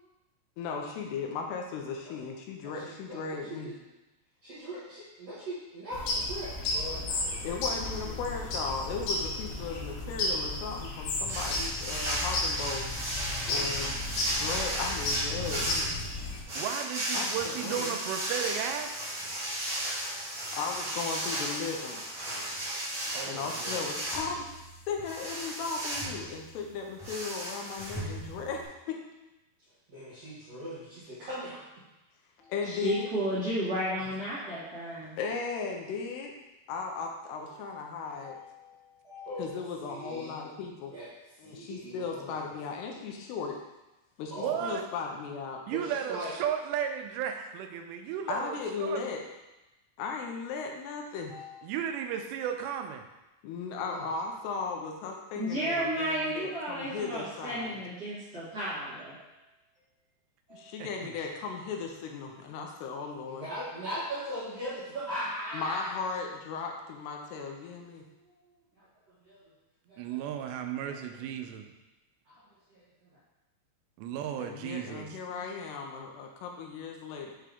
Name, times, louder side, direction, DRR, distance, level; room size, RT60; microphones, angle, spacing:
voice 1, 0.6-3.7 7.4-12.9 13.5-14.0 14.2-15.9 17.1-18.0 20.5-22.0 23.2-24.5 24.9-28.6 28.9-29.0 32.5-33.1 35.2-36.3 36.7-38.4 39.4-40.9 41.4-43.6 44.2-45.6 48.3-49.2 50.0-51.3 53.4-57.8 60.5-63.5 65.5-68.1 74.4-77.3, left 5 dB, 90° left, 1 dB, 2.7 m, -36 dB
voice 2, 4.4-7.9 13.4-13.8 29.9-31.6 34.0-34.1 39.3-39.4 39.8-40.4 40.9-41.1 41.4-42.4 42.9-43.0 44.3-44.6 45.7-46.3 53.9-54.1 63.3-65.9 67.8-67.9 68.8-68.9 69.3-69.4 69.9-70.5 70.9-71.2 72.2-72.4 72.7-73.1, equal, 70° right, -10 dB, 1.5 m, -40 dB
sound 1, 5.9-16.4, left 2 dB, 75° left, 2.1 m, -33 dB
sound 2, 11.3-28.6, right 1 dB, 30° right, 1.6 m, -35 dB
voice 3, 16.6-18.9 23.1-23.8 44.4-44.9 45.7-49.0 51.6-53.1 60.8-61.1 70.0-71.7 74.0-75.2, right 9 dB, 90° right, 6 dB, 2.8 m, -34 dB
voice 4, 32.4-35.2 37.5-37.6 38.2-39.3 51.3-51.5 55.0-59.2 60.5-60.8, right 1 dB, 50° right, -11 dB, 1.2 m, -34 dB
7.6 x 3.7 x 3.4 m, 1.0 s
omnidirectional pair, 4.8 m